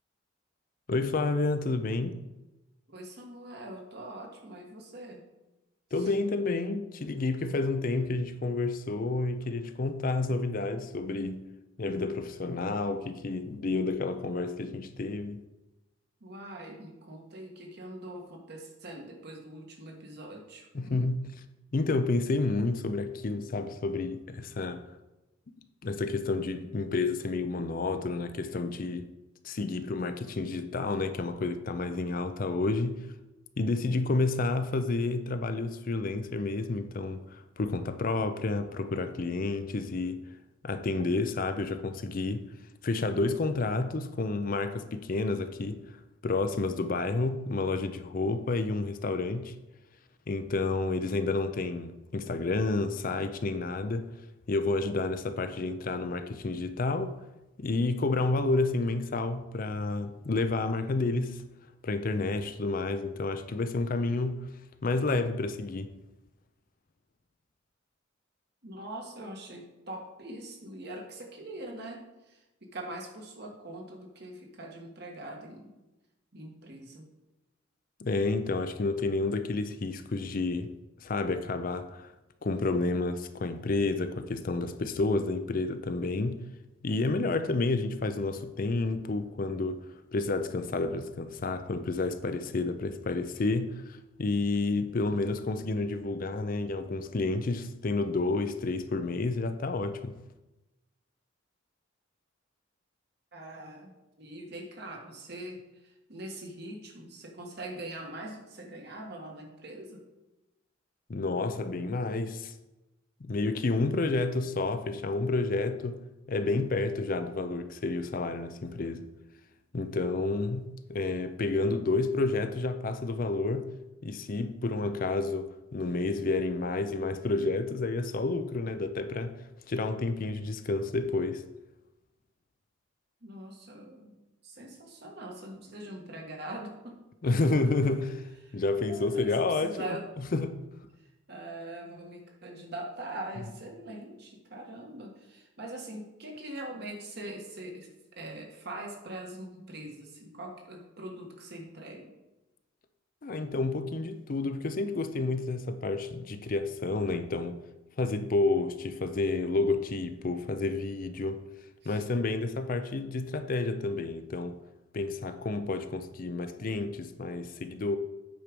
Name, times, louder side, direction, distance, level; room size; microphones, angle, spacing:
voice 1, 0.9-2.2 5.9-11.5 11.8-15.5 20.7-21.2 21.7-24.8 25.8-29.1 29.4-33.1 33.6-40.2 40.6-42.5 42.8-49.5 50.3-54.1 54.5-57.2 57.6-61.4 61.8-64.5 64.8-65.9 78.0-82.1 82.4-86.4 86.8-89.8 90.1-100.2 111.1-112.5 113.2-116.0 116.3-119.1 119.7-123.7 124.0-131.5 137.2-138.2 138.5-140.6 153.2-157.6 158.0-161.4 161.9-164.6 164.9-168.0, left 3 dB, 45° left, 0.5 m, -30 dB
voice 2, 2.9-5.2 6.0-6.1 16.2-20.9 68.6-72.0 72.3-75.7 76.3-77.0 103.3-103.9 104.2-110.0 133.2-136.9 137.2-137.3 138.4-139.3 139.6-140.0 141.0-152.1 161.8-162.0, right 1 dB, 55° right, 1.6 m, -43 dB
8.8 x 4.7 x 5.2 m
head